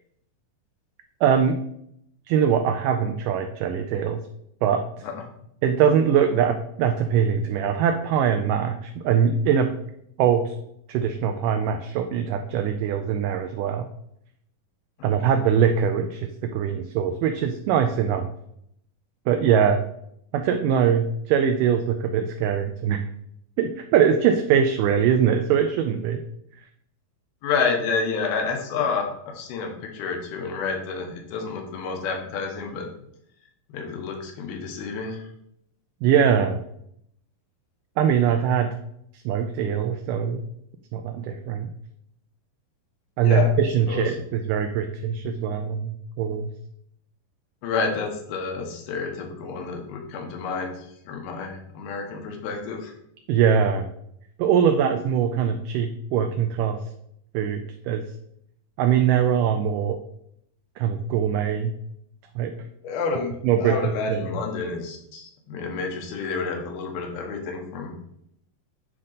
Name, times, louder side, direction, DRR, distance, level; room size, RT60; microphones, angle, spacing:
voice 1, 1.2-1.6 2.3-4.2 4.6-4.8 5.6-9.7 10.2-10.5 10.9-13.9 15.0-18.3 19.3-19.8 20.3-23.0 23.6-26.2 36.0-36.6 38.0-38.7 39.3-40.4 40.9-41.7 43.2-46.5 53.3-53.9 54.4-56.8 57.3-58.1 58.8-60.0 60.8-61.7 62.4-62.5 63.4-64.2, right 7 dB, 85° right, 6 dB, 1.9 m, -22 dB
voice 2, 27.4-29.1 29.3-32.9 33.7-35.2 43.2-43.5 43.9-44.1 47.6-52.9 62.8-63.3 63.6-67.9, left 4 dB, 90° left, 2 dB, 3.1 m, -29 dB
9.5 x 3.8 x 4.0 m, 0.74 s
omnidirectional pair, 4.3 m